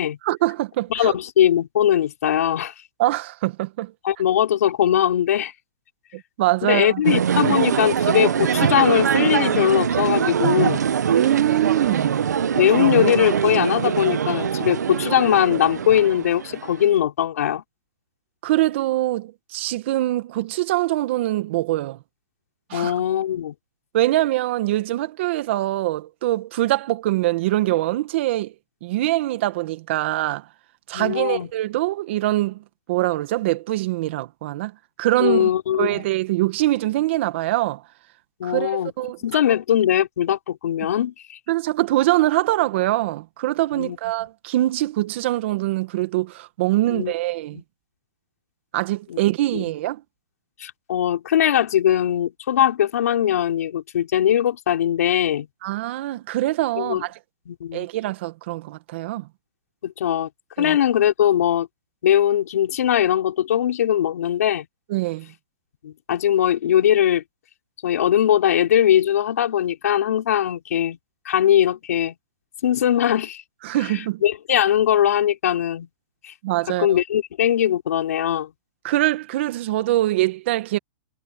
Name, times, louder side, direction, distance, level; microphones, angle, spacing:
voice 1, 0.2-1.1 3.0-3.9 6.1-7.0 7.4-7.6 11.1-12.1 18.4-22.0 22.7-22.9 23.9-28.5 28.8-30.4 30.9-32.6 32.9-34.7 35.0-35.5 35.8-37.8 38.4-39.2 41.5-47.6 48.7-50.0 55.6-57.2 57.7-59.3 60.6-60.8 64.9-65.3 73.6-74.2 76.4-76.9 78.8-80.8, right 16 dB, 45° right, 1.8 m, -23 dB
voice 2, 0.9-2.7 4.0-5.5 6.6-10.9 12.5-17.6 22.7-23.5 30.9-31.5 35.2-36.0 38.4-38.9 39.2-41.4 43.7-44.0 46.9-47.1 47.5-47.6 49.1-49.2 49.5-49.6 50.6-55.5 56.8-57.0 57.5-57.9 59.8-60.3 60.6-61.7 62.0-64.7 65.8-67.2 67.8-71.0 71.2-72.2 72.6-73.4 73.9-75.9 76.2-76.3 76.7-78.5, left 10 dB, 65° left, 4.1 m, -20 dB
sound 1, 7.0-16.9, right 8 dB, 90° right, 1.2 m, -22 dB
hypercardioid pair, 155°, 9 cm